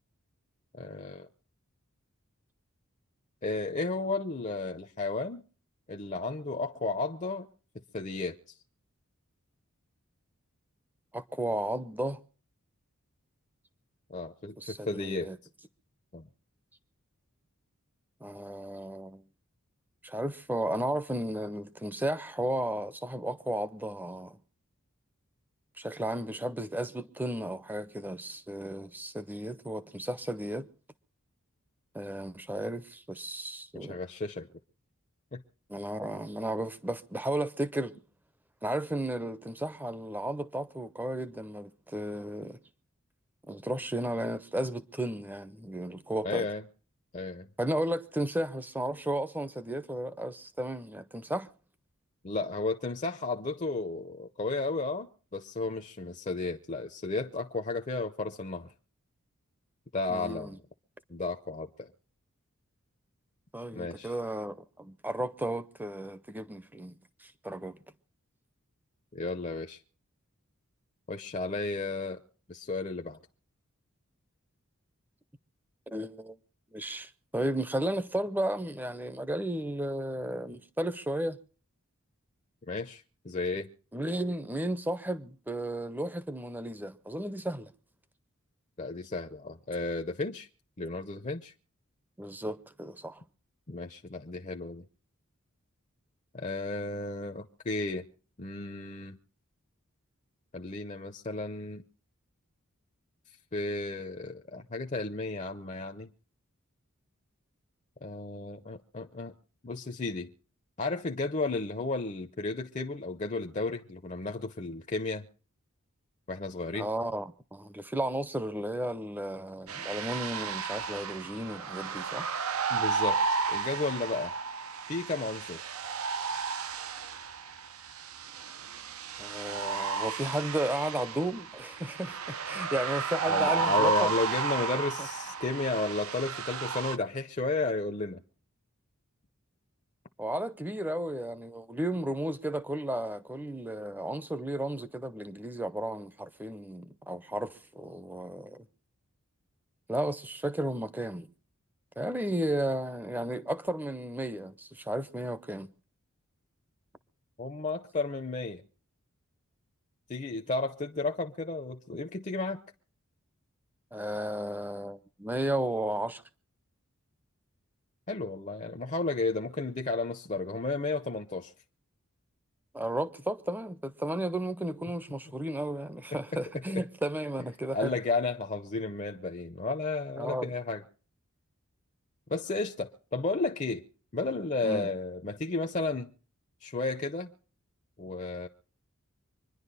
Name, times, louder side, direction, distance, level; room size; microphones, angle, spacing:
voice 1, 0.8-1.3 3.4-5.4 5.9-7.5 7.9-8.4 14.1-15.3 16.1-16.3 33.9-34.5 35.3-35.4 46.2-46.6 47.1-47.5 52.2-58.7 59.9-60.6 61.1-61.9 63.7-64.1 69.1-69.8 71.1-72.2 72.5-73.2 82.7-83.7 88.8-90.5 90.8-91.5 93.7-94.9 96.3-98.1 98.4-99.2 100.5-101.8 103.5-106.1 108.0-109.3 109.6-110.3 110.8-115.3 116.3-116.9 122.7-123.2 123.5-124.3 124.9-125.6 133.3-138.2 157.4-158.6 160.1-162.6 168.1-171.5 176.7-176.8 177.7-180.8 182.3-183.8 184.1-186.1 186.6-187.3 188.0-188.5, left 3 dB, 35° left, 0.6 m, -33 dB
voice 2, 11.1-12.2 14.6-15.4 18.2-19.2 20.0-24.4 25.8-30.7 31.9-34.0 35.7-38.0 38.6-42.6 43.5-46.5 47.6-51.5 60.1-60.6 63.5-67.8 75.9-76.4 76.7-81.4 83.9-87.7 92.2-93.2 116.7-122.3 129.2-134.1 135.0-135.1 140.2-148.7 149.9-151.3 152.0-155.7 163.9-166.2 172.7-177.9 180.2-180.5 184.6-184.9, right 1 dB, 10° right, 0.6 m, -34 dB
sound 1, 119.7-137.0, right 5 dB, 80° right, 0.7 m, -33 dB
25.0 x 10.5 x 4.1 m
head